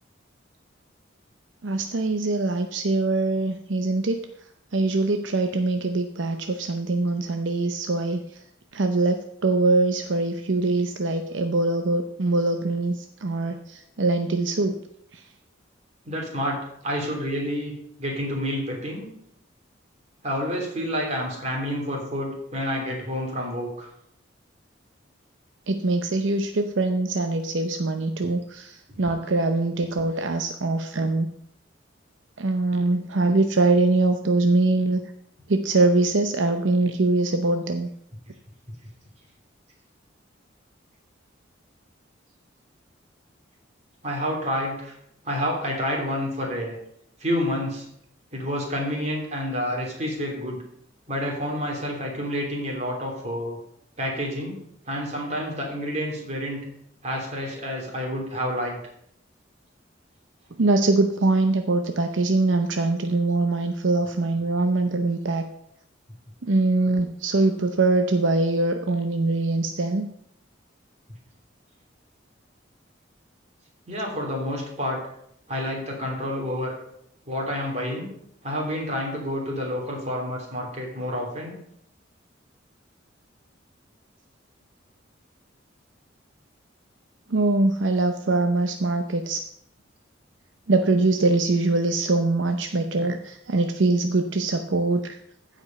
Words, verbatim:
Pasta is a lifesaver, isn't it? I usually try to make a big batch of something on Sundays so I have leftovers for a few days, like a bolog- bolognese or a lentil soup. That's smart. I should really get into meal prepping. I always feel like I'm scrambling for food when I get home from work. It makes a huge difference and it saves money too, not grabbing takeout as often. Um, have you tried any of those meal kit services? I've been curious about them. I have tried I have I tried one for a few months. It was convenient and the recipes were good, but I found myself accumulating a lot of uh, packaging and sometimes the ingredients weren't as fresh as I would have liked. That's a good point about the packaging. I'm trying to be more mindful of my environmental impact. Mm, so you prefer to buy your own ingredients then? Yeah, for the most part, I like the control over what I am buying. I have been trying to go to the local farmers market more often. Oh, I love farmers markets. The produce there is usually so much better and it feels good to support.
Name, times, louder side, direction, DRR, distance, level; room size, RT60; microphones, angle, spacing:
voice 1, 1.6-4.2 4.7-8.2 8.7-14.8 15.1-15.2 25.7-31.3 32.4-35.0 35.5-37.9 60.6-65.5 66.4-70.1 87.3-89.4 90.7-95.1, right 2 dB, 75° right, 6 dB, 0.7 m, -23 dB
voice 2, 16.0-19.1 20.2-23.9 44.0-44.9 45.2-46.8 47.2-47.8 48.3-50.6 51.1-53.6 54.0-54.6 54.8-56.7 57.0-58.8 73.9-75.0 75.5-76.7 77.3-78.1 78.4-81.6, equal, 35° right, -1 dB, 3.2 m, -29 dB
15.0 x 5.3 x 5.3 m, 0.72 s
head